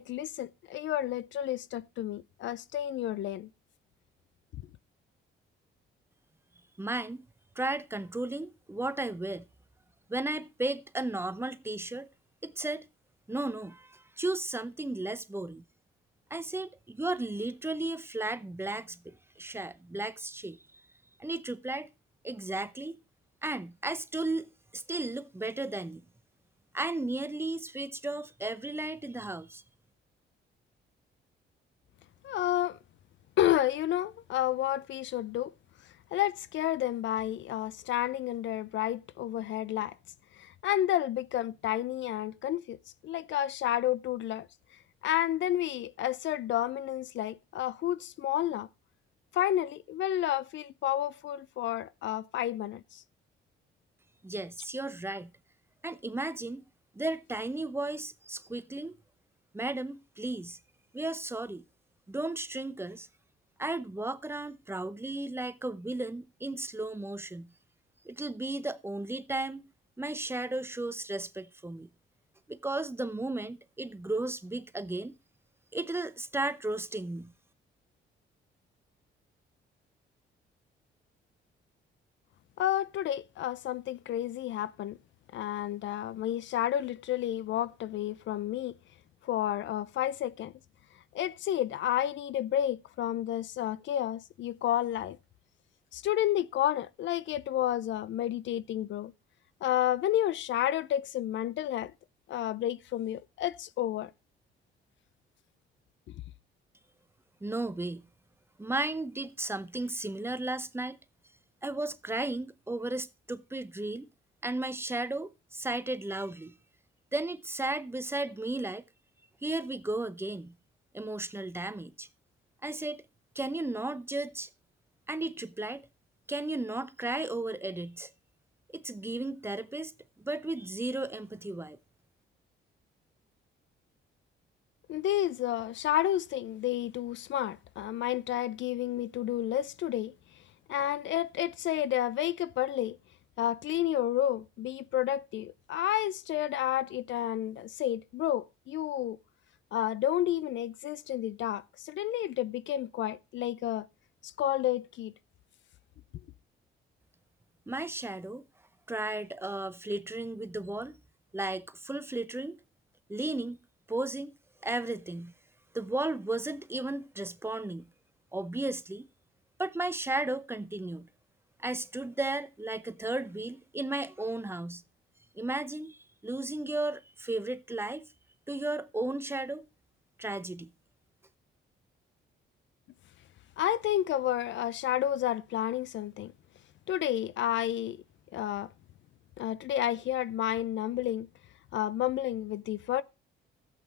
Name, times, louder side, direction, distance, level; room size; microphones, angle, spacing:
voice 1, 0.0-3.5 32.2-32.8 33.4-35.5 36.1-39.9 40.4-42.8 43.0-44.5 45.0-48.7 49.3-53.0 82.6-85.0 85.3-88.7 89.2-90.5 91.1-95.2 95.9-99.1 99.6-101.9 102.3-104.1 134.9-140.1 140.7-143.0 143.4-149.2 149.7-153.9 154.2-155.1 183.6-186.3 186.9-188.0 188.3-188.7 189.4-191.3 191.7-193.0, left 12 dB, 70° left, 0.6 m, -30 dB
voice 2, 6.8-7.2 7.6-9.5 10.1-12.1 12.4-12.9 13.3-15.6 16.3-20.8 21.2-21.9 22.2-23.0 23.4-26.0 26.7-29.6 54.2-55.3 55.8-56.6 56.9-58.9 59.5-60.6 60.9-61.6 62.1-63.1 63.6-67.5 68.0-69.6 70.0-71.9 72.5-75.1 75.7-77.3 107.4-108.1 108.6-111.0 111.6-114.1 114.4-116.6 117.1-118.8 119.4-120.5 120.9-122.1 122.6-123.0 123.3-124.5 125.1-125.8 126.3-128.1 128.7-131.8 157.7-158.4 158.9-161.0 161.3-162.6 163.1-163.6 163.9-164.3 164.6-165.3 165.7-167.9 168.3-169.1 169.6-171.1 171.6-174.8 175.3-178.1 178.5-179.7 180.2-180.7, right 2 dB, 10° right, 0.8 m, -34 dB
12.5 x 8.4 x 5.2 m
cardioid pair, 90°, 20 cm